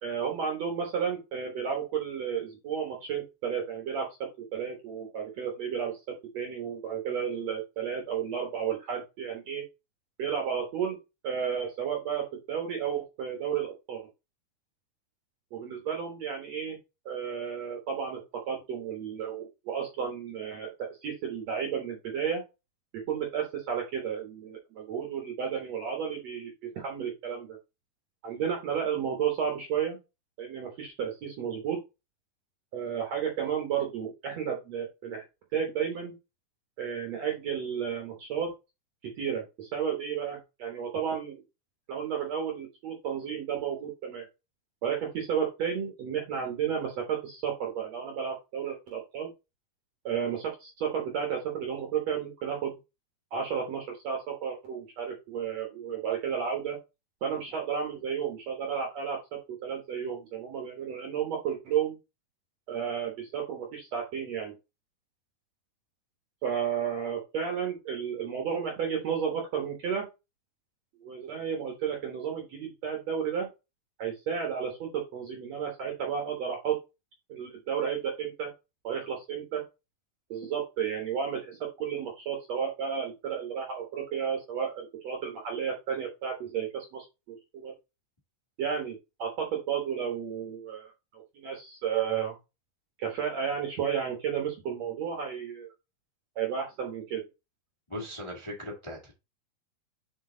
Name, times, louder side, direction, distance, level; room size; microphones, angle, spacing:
voice 1, 0.0-4.1 4.4-6.0 6.3-9.6 10.2-11.0 11.2-14.0 15.5-16.8 17.1-18.2 18.5-20.7 21.0-22.4 23.1-27.6 28.2-30.0 30.4-31.8 32.7-35.2 35.5-36.1 36.8-38.5 39.2-41.4 41.9-44.3 44.8-49.3 50.0-52.7 53.3-56.8 57.2-62.0 62.7-64.5 66.4-70.1 70.9-73.5 74.0-76.8 77.3-78.5 78.8-79.6 80.3-87.7 88.6-92.3 93.0-95.7 96.4-97.3, right 7 dB, 60° right, 1.9 m, -32 dB
voice 2, 97.9-99.1, left 1 dB, 15° left, 1.1 m, -38 dB
6.3 x 5.0 x 3.8 m
omnidirectional pair, 4.5 m